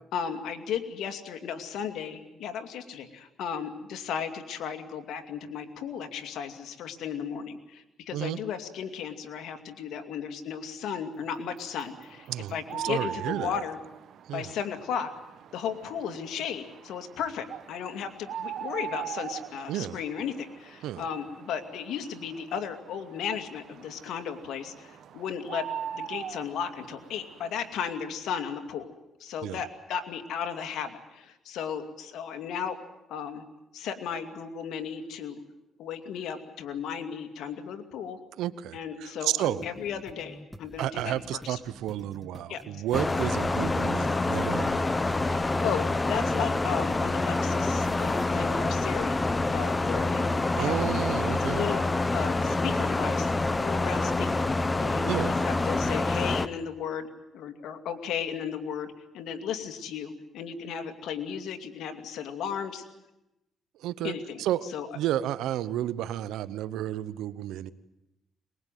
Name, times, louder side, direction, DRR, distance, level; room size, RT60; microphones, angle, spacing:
voice 1, 0.1-13.8 14.3-15.1 15.5-25.7 25.9-28.9 29.2-32.8 33.1-33.4 33.7-35.4 35.8-38.2 38.7-41.6 42.5-42.6 45.2-49.2 49.5-50.8 51.2-53.3 53.6-54.4 54.8-62.8 64.0-64.4 64.7-64.9, left 7 dB, 80° left, 7 dB, 2.5 m, -35 dB
sound 1, 11.4-27.7, right 9 dB, 70° right, 1.4 m, -41 dB
voice 2, 12.8-13.5 14.3-14.5 19.7-20.0 20.8-21.0 29.4-29.6 38.4-39.6 40.8-44.8 50.6-51.7 55.1-55.4 63.8-64.7 64.9-67.7, right 12 dB, 90° right, 15 dB, 0.9 m, -31 dB
sound 2, 39.6-48.3, equal, ahead, 2.1 m, -48 dB
sound 3, 42.9-56.5, left 2 dB, 20° left, 1.1 m, -27 dB
22.5 x 20.5 x 9.2 m, 0.93 s
cardioid pair, 90°, 0 cm